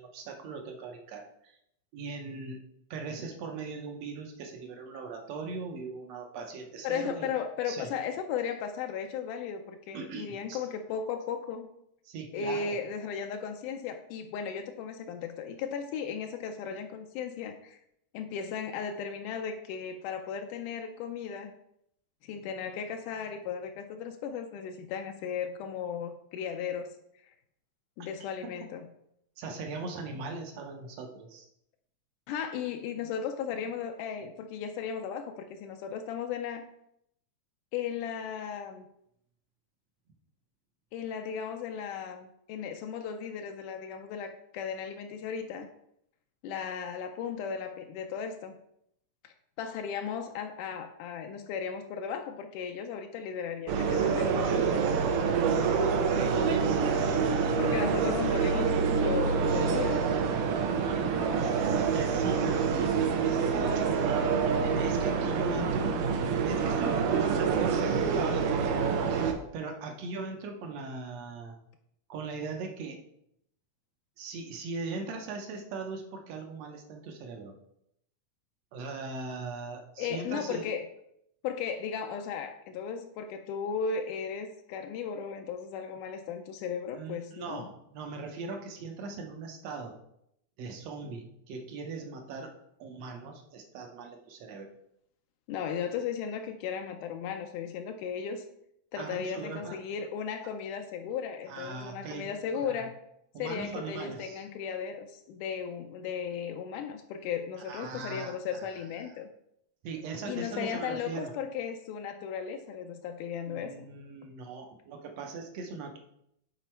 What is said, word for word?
obstáculo no tengo que brincar. Y en P R S es por medio de un virus que se liberó en un laboratorio y una paciente. Pero, eso, pero, pero sí. O sea, eso podría pasar, de hecho es válido, porque irían como que poco a poco sí, claro. eh, desarrollando conciencia. Y bueno, yo te pongo ese contexto. ¿Y qué tal si en eso que desarrollan conciencia empiezan a determinar de que para poder tener comida sin tener que cazar y poder recrear otras cosas, necesitan hacer como criaderos de su alimento? O sea, seríamos animales ahora nosotros. Ajá, y, y nosotros pasaríamos, eh, porque ya estaríamos abajo, porque si nosotros estamos en la, en la, en la, digamos, en la, en, somos los líderes de la, digamos, de la cadena alimenticia ahorita, la, la punta de, la, de todo esto, pasaríamos a, a, a, nos quedaríamos por debajo, porque ellos ahorita liderarían. Aquí yo entro con la, con la idea de que si, si entras a ese estado es porque algo mal está en tu cerebro. O sea, si eh, no, porque, en... porque, digamos, o sea, entonces, porque tú eres carnívoro, entonces algo mal está en tu cerebro, pues. No, no, me refiero a que si entras en un estado de zombie que quieres matar humanos, estás mal en tu cerebro. No, yo no te estoy diciendo que quieran matar humanos, estoy diciendo que ellos tratarían ah, de conseguir una comida segura. Entonces, ah, una okay. comida segura sería que ellos tengan criaderos de, de humanos, porque nosotros ah, pasaríamos a ser su alimento. Sí, eso, y no eso serían tan locos porque su naturaleza les está pidiendo eso. No, lo que pasa es que su, nat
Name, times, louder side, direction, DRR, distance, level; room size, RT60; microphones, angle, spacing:
voice 1, 0.0-1.6 1.9-2.6 2.9-7.3 7.7-7.9 9.9-10.6 12.1-12.8 28.4-28.5 29.4-31.5 55.4-55.6 55.9-56.4 57.0-57.9 61.9-63.3 64.6-66.0 66.4-68.7 69.5-71.6 72.1-73.0 74.2-77.5 78.7-80.7 86.9-90.0 90.6-92.5 92.8-94.7 98.9-99.8 101.5-102.9 103.3-104.4 107.6-109.2 109.8-111.3 113.5-116.0, right 4 dB, 70° right, 3 dB, 1.7 m, -39 dB
voice 2, 6.8-11.7 12.3-17.8 18.1-21.5 22.2-27.0 27.2-27.3 28.0-28.9 32.3-36.7 37.7-38.9 40.9-45.7 46.4-48.6 49.2-54.8 57.6-60.1 80.0-80.9 81.4-87.6 95.5-98.4 98.9-103.0 103.4-109.3 110.3-113.7, left 7 dB, 85° left, 5 dB, 2.1 m, -36 dB
sound 1, 53.7-69.3, right 6 dB, 90° right, 2.4 m, -27 dB
7.9 x 4.1 x 4.4 m, 0.75 s
omnidirectional pair, 3.6 m